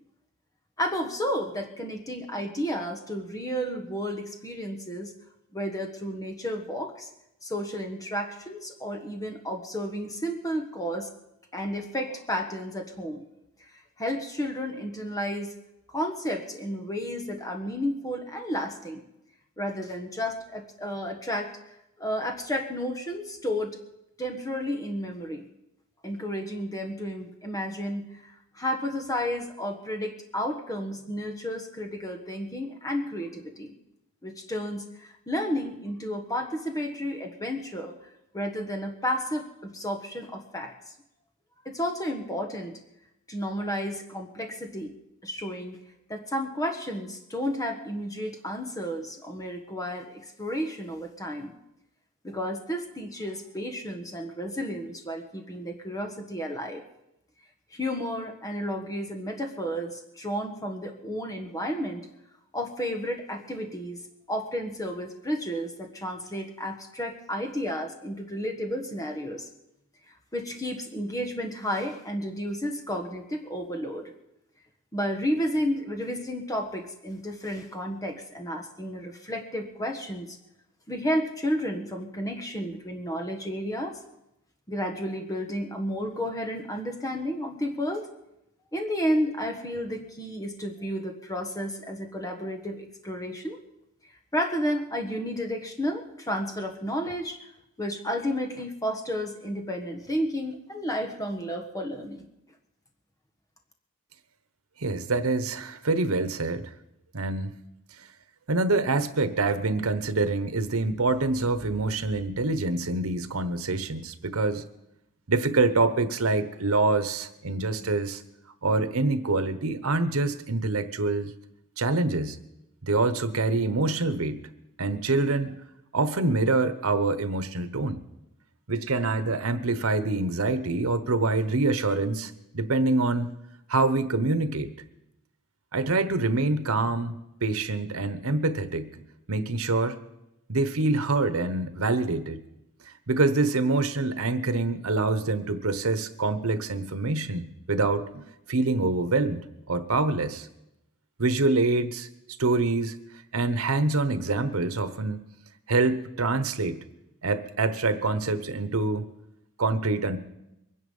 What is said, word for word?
I've observed that connecting ideas to real world experiences, whether through nature walks, social interactions, or even observing simple cause and effect patterns at home, helps children internalize concepts in ways that are meaningful and lasting, rather than just abs- uh, attract uh, abstract notions stored temporarily in memory, encouraging them to im- imagine, hypothesize, or predict outcomes nurtures critical thinking and creativity, which turns learning into a participatory adventure rather than a passive absorption of facts. It's also important to normalize complexity, showing that some questions don't have immediate answers or may require exploration over time, because this teaches patience and resilience while keeping their curiosity alive. Humor, analogies, and metaphors drawn from their own environment or favorite activities often serve as bridges that translate abstract ideas into relatable scenarios, which keeps engagement high and reduces cognitive overload. By revisiting, revisiting topics in different contexts and asking reflective questions, we help children from connection between knowledge areas, gradually building a more coherent understanding of the world. In the end, I feel the key is to view the process as a collaborative exploration rather than a unidirectional transfer of knowledge, which ultimately fosters independent thinking and lifelong love for learning. Yes, that is very well said. And another aspect I've been considering is the importance of emotional intelligence in these conversations because difficult topics like loss, injustice, or inequality aren't just intellectual challenges, they also carry emotional weight, and children often mirror our emotional tone which can either amplify the anxiety or provide reassurance depending on how we communicate. I try to remain calm, patient, and empathetic, making sure they feel heard and validated. Because this emotional anchoring allows them to process complex information without feeling overwhelmed or powerless. Visual aids, stories, and hands on examples often help translate ab- abstract concepts into concrete un-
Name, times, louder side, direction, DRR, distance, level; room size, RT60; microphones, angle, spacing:
voice 1, 0.8-5.1 5.5-7.1 7.4-11.1 11.5-13.3 14.0-15.5 15.9-19.0 19.6-21.5 22.0-23.8 24.2-25.5 26.0-33.8 34.2-34.9 35.3-37.9 38.3-40.7 41.6-42.8 43.3-44.9 45.2-45.8 46.1-51.5 52.2-56.8 57.7-62.0 62.5-64.0 64.3-69.5 70.3-74.1 74.9-80.4 80.9-84.0 84.7-88.1 88.7-93.6 94.3-97.4 97.8-102.3, equal, 15° left, 4 dB, 1.3 m, -32 dB
voice 2, 104.8-106.7 107.1-107.5 108.5-114.6 115.3-118.2 118.6-121.3 121.8-122.4 122.8-124.4 124.8-125.6 125.9-128.0 128.7-133.3 133.7-134.7 135.7-137.1 137.4-138.9 139.3-140.0 140.5-142.4 143.1-149.4 149.7-150.5 151.2-152.1 152.4-153.0 153.3-155.2 155.7-156.8 157.2-159.1 159.6-160.2, right 3 dB, 90° right, 11 dB, 1.0 m, -25 dB
23.5 x 10.0 x 5.4 m, 0.88 s
head